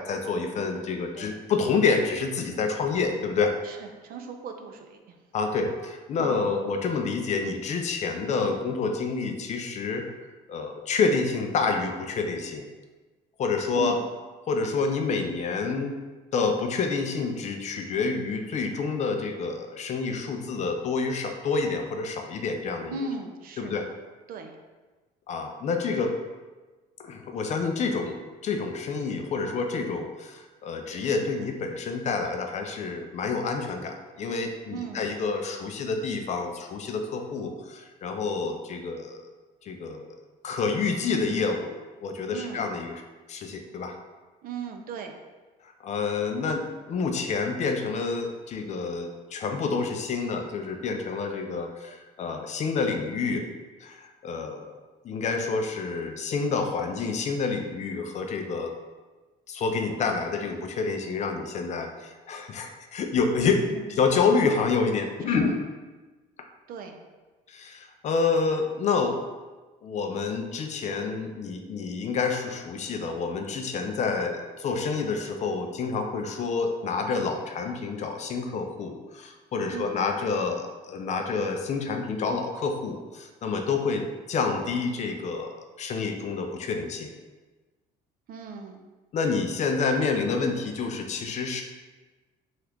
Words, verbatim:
在做一份这个只不同点只是自己在创业，对不对？是，成熟过渡属于。啊，对。那我这么理解，你之前的工作经历其实，呃，确定性大于不确定性，或者说嗯。或者说你每年的不确定性只取决于最终的这个生意数字的多与少多一点或者少一点这样的一个嗯，对不对？是，对。啊，那这个我相信这种这种生意，或者说这种，呃，职业对你本身带来的还是蛮有安全感的。因为你在嗯。一个熟悉的地方、熟悉的客户，然后这个这个可预计的业务，我觉得是这嗯。样的一个事事情，对吧？嗯，对。呃，那目前变成了这个全部都是新的，就是变成了这个，呃，新的领域，呃，应该说是新的环境、新的领域和这个所给你带来的这个不确定性，让你现在有一些比较焦虑好像有一点。对。呃，那我们之前你你应该是熟悉的，我们之前在做生意的时候，经常会说拿着老产品找新客户，或者说嗯。拿着呃，拿着新产品找老客户，那么都会降低这个生意中的不确定性。嗯。那你现在面临的问题就是其实是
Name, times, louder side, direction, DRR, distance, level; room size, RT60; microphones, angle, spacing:
voice 1, 0.0-3.6 5.3-10.1 10.5-12.6 13.4-14.0 14.5-16.0 16.3-23.0 23.6-23.9 25.3-26.1 27.0-39.3 39.6-40.2 40.4-43.0 43.3-44.0 45.6-53.5 53.8-54.7 55.0-58.7 59.5-65.6 67.5-69.2 69.8-87.1 89.1-91.6, left 4 dB, 45° left, 5 dB, 0.4 m, -28 dB
voice 2, 3.6-5.2 6.2-6.5 13.7-14.0 22.9-23.8 24.3-24.5 34.7-35.1 42.3-42.7 44.4-45.2 63.7-63.9 65.3-65.5 66.7-67.0 79.7-80.0 88.3-88.8, right 5 dB, 60° right, 5 dB, 0.4 m, -38 dB
2.9 x 2.4 x 3.4 m, 1.3 s
cardioid pair, 110°, 17 cm